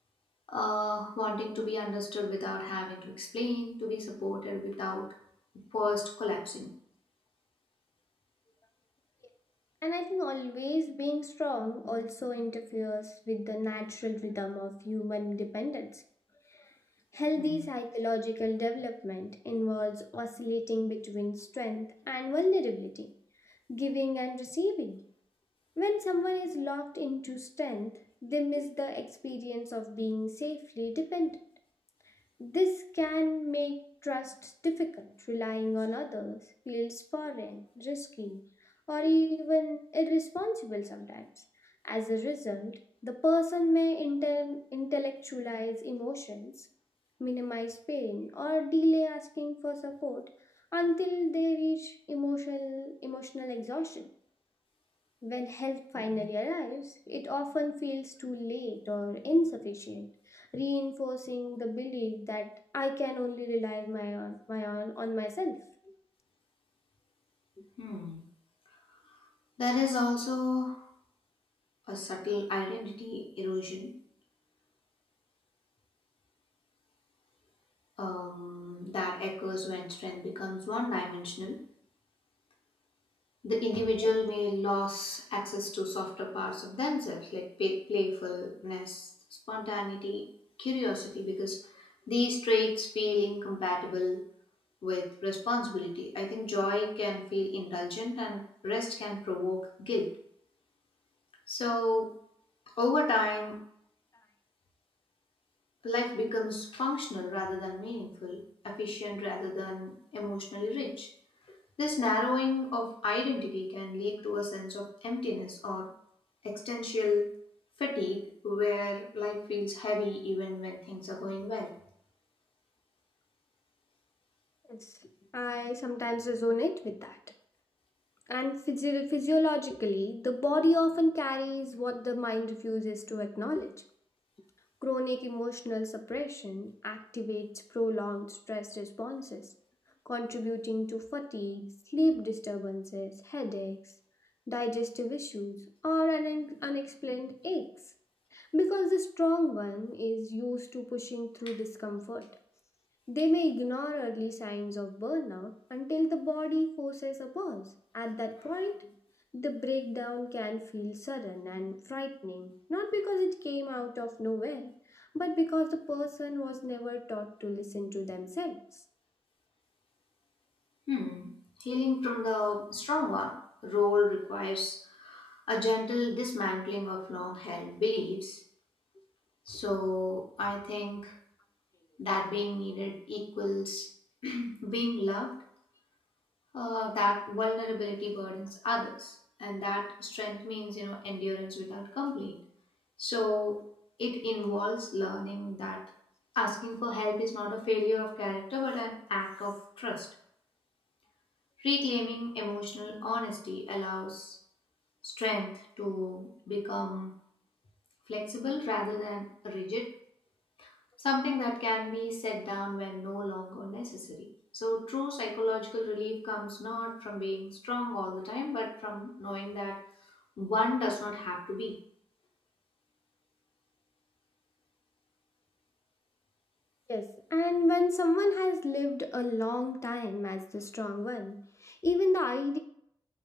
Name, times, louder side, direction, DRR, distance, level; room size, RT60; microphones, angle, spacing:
voice 1, 0.5-5.1 5.7-6.7 17.4-17.6 56.1-56.2 67.8-68.2 69.6-70.9 71.9-73.9 78.0-81.6 83.4-89.1 89.5-90.2 90.6-94.2 94.8-100.1 101.5-102.1 102.8-103.6 105.8-111.1 111.8-115.9 116.4-117.3 117.8-121.7 170.9-171.3 171.6-173.3 173.6-178.4 179.5-181.1 182.0-183.9 184.2-185.3 186.5-192.4 193.0-193.6 194.0-195.8 196.3-200.1 201.6-204.4 205.0-207.1 208.1-209.9 210.6-210.7 211.0-214.3 214.5-219.7 220.4-221.8, left 2 dB, 75° left, 1 dB, 0.6 m, -33 dB
voice 2, 9.8-16.0 16.5-16.7 17.1-23.1 23.7-25.0 25.8-27.9 28.2-31.4 32.4-36.4 36.7-38.4 38.9-41.3 41.8-46.7 47.2-50.3 50.7-54.1 55.2-65.6 67.6-67.7 83.9-84.1 124.7-125.0 125.3-127.2 128.3-133.7 134.8-139.5 140.1-143.9 144.5-147.7 148.3-152.3 153.1-158.9 159.3-168.8 226.9-232.6, left 1 dB, 30° left, 6 dB, 0.3 m, -32 dB
3.2 x 2.5 x 2.3 m, 0.70 s
cardioid pair, 50°, 9 cm